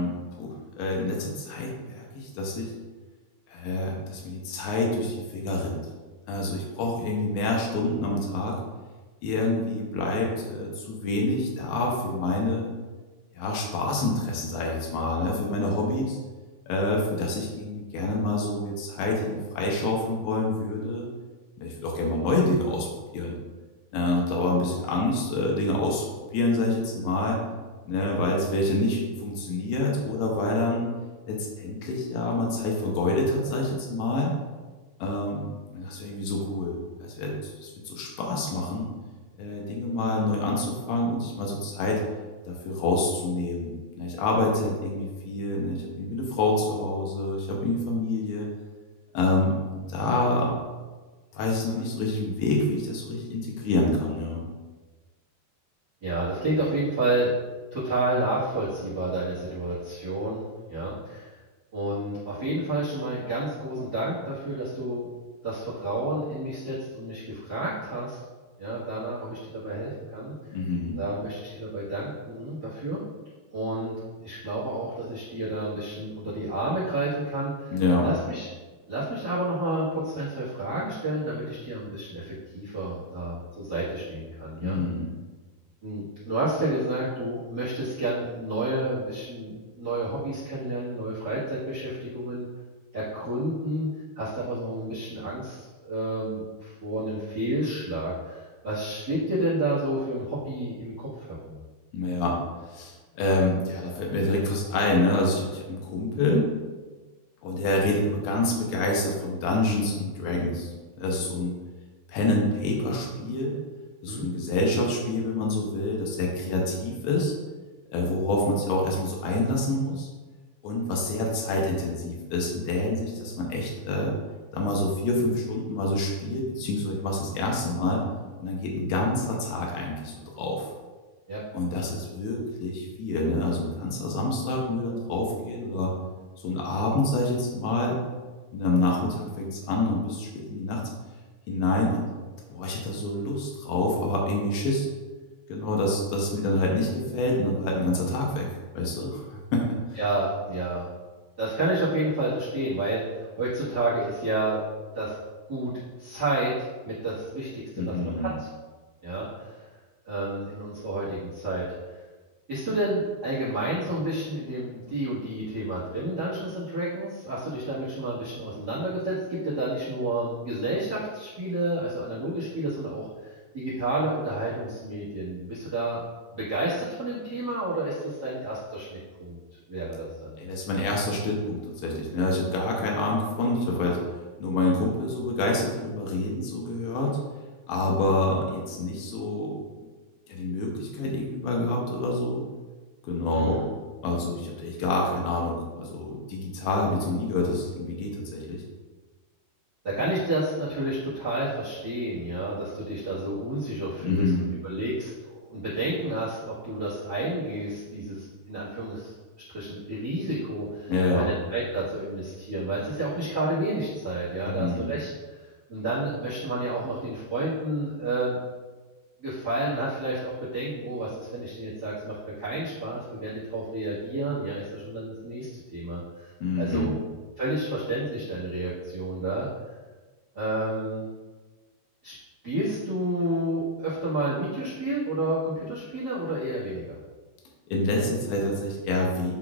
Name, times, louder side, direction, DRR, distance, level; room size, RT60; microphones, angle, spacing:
voice 1, 0.0-2.7 3.5-5.8 6.3-8.6 9.2-12.7 13.3-16.2 16.7-21.1 21.6-22.9 23.1-23.3 23.9-26.1 26.3-27.4 27.9-30.9 31.3-34.3 35.0-35.5 35.7-38.9 39.4-42.0 42.5-43.7 44.0-48.5 49.1-50.6 51.3-54.4 70.5-71.0 77.7-78.1 84.6-85.1 101.9-106.5 107.4-110.7 111.0-111.5 112.1-113.6 114.0-117.3 117.9-120.1 120.6-124.1 124.5-128.0 128.4-130.7 131.5-135.9 136.4-138.0 138.5-140.8 141.5-142.0 142.5-144.9 145.5-148.5 148.8-149.8 157.8-158.3 180.4-184.0 184.4-187.2 187.7-189.6 190.3-192.4 193.0-193.6 194.0-198.6 204.0-204.5 210.9-211.3 214.4-214.9 226.4-226.9 237.7-239.3, left 2 dB, 90° left, -1 dB, 3.0 m, -27 dB
voice 2, 56.0-57.3 57.7-61.3 61.7-65.1 65.4-68.2 68.6-70.3 70.9-73.0 73.5-78.5 78.9-84.8 85.8-92.4 92.9-93.9 94.1-101.6 114.1-114.3 131.3-131.4 149.9-150.9 151.4-154.6 154.9-155.2 155.5-155.7 156.0-158.5 159.0-159.6 160.0-161.6 162.5-176.0 176.3-179.4 179.7-180.4 193.3-193.7 199.8-204.3 204.6-209.1 209.5-215.4 215.7-218.4 219.2-226.3 226.6-226.9 227.4-229.5 230.3-231.1 232.0-232.1 232.4-237.0, right 1 dB, 65° right, -8 dB, 1.0 m, -30 dB
10.5 x 4.0 x 2.5 m, 1.3 s
omnidirectional pair, 4.9 m